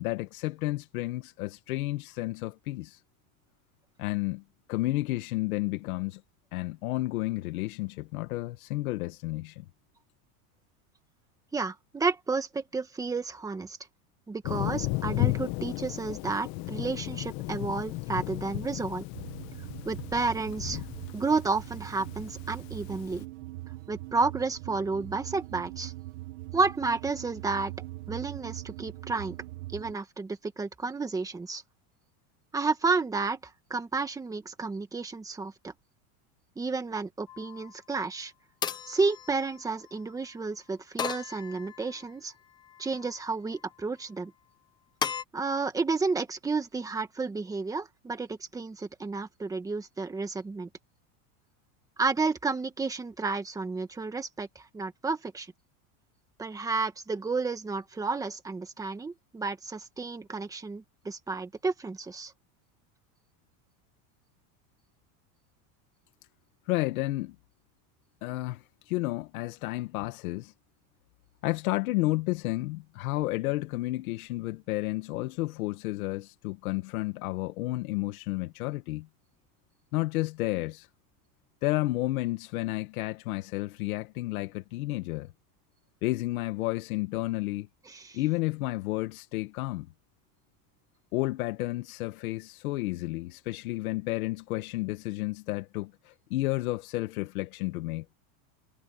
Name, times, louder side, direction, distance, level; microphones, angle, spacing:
voice 1, 0.0-3.0 4.0-4.4 4.7-6.2 6.5-9.6 66.7-67.3 68.2-70.5 71.4-79.1 79.9-80.9 81.6-85.3 86.0-87.7 88.1-89.9 91.1-98.0, left 19 dB, 85° left, 1.6 m, -31 dB
voice 2, 11.5-13.8 14.3-19.1 19.9-20.8 21.1-23.2 23.9-25.9 26.5-27.7 28.1-29.4 29.7-31.6 32.5-33.4 33.7-35.7 36.6-38.3 38.9-42.3 42.8-44.3 45.3-50.7 52.0-55.5 56.4-62.3 87.9-88.2, right 4 dB, 10° right, 1.7 m, -31 dB
Thunder, 14.4-23.2, left 20 dB, 40° left, 1.1 m, -34 dB
sound 1, 19.1-29.9, right 18 dB, 50° right, 1.1 m, -42 dB
Knife Sword Metal Hit Scrape Twang Pack, 37.3-37.8 38.6-40.0 41.0-42.1 42.6-43.3 45.0-45.2, left 8 dB, 10° left, 0.4 m, -36 dB
supercardioid pair, 170°, 42 cm